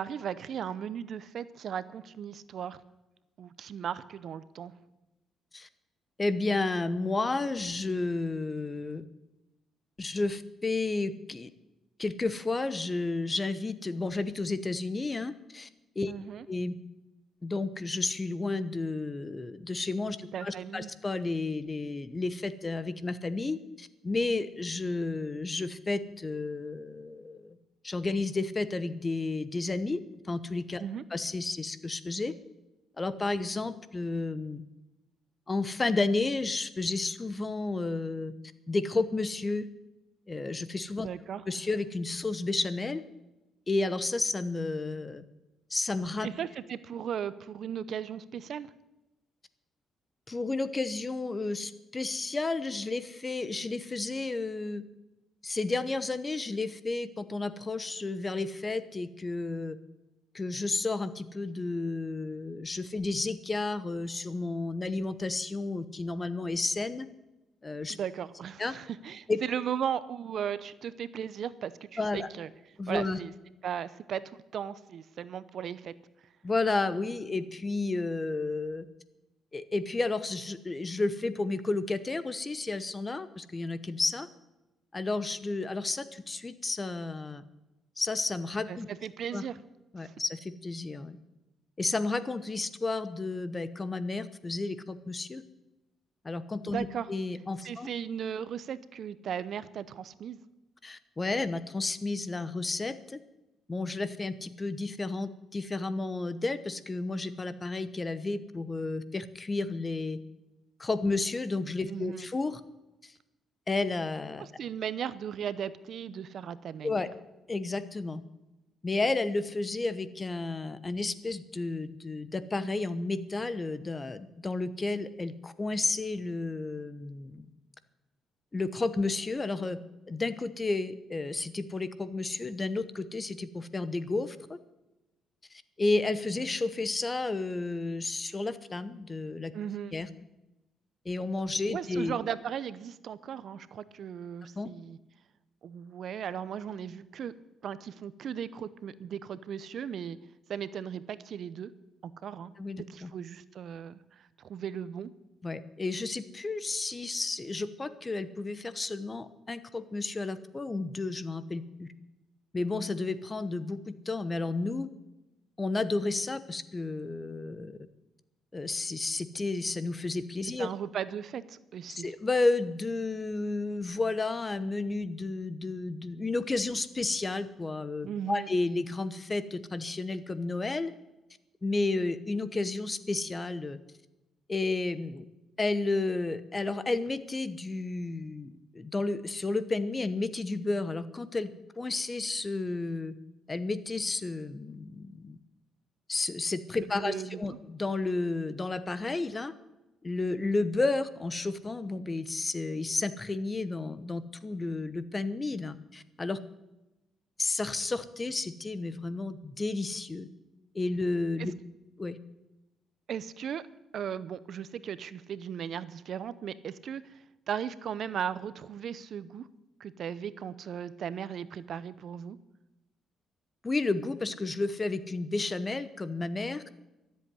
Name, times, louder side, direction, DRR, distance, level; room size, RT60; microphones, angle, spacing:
voice 1, 0.0-2.8 3.4-4.7 16.1-16.5 20.3-20.9 30.8-31.0 41.0-41.4 46.2-48.7 67.9-72.5 72.9-73.3 73.6-75.9 88.7-89.6 90.0-90.1 96.7-97.1 97.6-100.4 111.8-112.3 114.4-117.1 139.5-139.9 141.7-145.0 145.6-147.3 147.6-150.2 150.5-151.7 152.0-152.5 152.9-155.1 170.6-172.1 178.0-178.5 196.9-197.6 211.4-211.5 213.1-213.6 213.9-219.5 219.8-222.4, right 8 dB, 65° right, 16 dB, 0.7 m, -37 dB
voice 2, 6.2-9.0 10.0-11.5 12.0-15.7 15.9-16.1 16.5-16.8 17.4-27.6 27.8-30.0 30.3-30.8 31.1-32.3 33.0-34.6 35.5-38.3 38.7-39.7 40.3-41.1 41.5-43.0 43.7-45.2 45.7-46.3 50.3-54.8 55.4-59.8 60.3-67.1 67.6-68.0 68.6-68.7 69.3-69.4 72.0-72.3 72.8-73.2 76.4-78.8 79.5-84.3 84.9-87.4 88.0-88.9 89.3-89.4 89.9-91.2 91.8-95.4 96.2-97.9 100.8-103.2 103.7-110.2 110.8-112.6 113.0-113.1 113.7-114.5 116.8-117.1 117.5-118.2 118.8-127.4 128.5-129.8 130.1-134.6 135.8-139.5 139.9-140.1 141.0-142.2 144.5-144.7 152.6-153.1 155.4-161.9 162.5-164.9 165.6-167.8 168.5-170.7 171.9-180.9 181.6-183.8 184.5-185.2 185.6-191.5 191.8-193.2 193.5-195.4 196.1-199.5 200.0-206.4 207.4-210.3 210.7-211.5 212.0-212.2 223.6-226.6, left 3 dB, 25° left, 14 dB, 1.0 m, -32 dB
13.0 x 7.9 x 9.6 m, 0.99 s
cardioid pair, 90°, 0 cm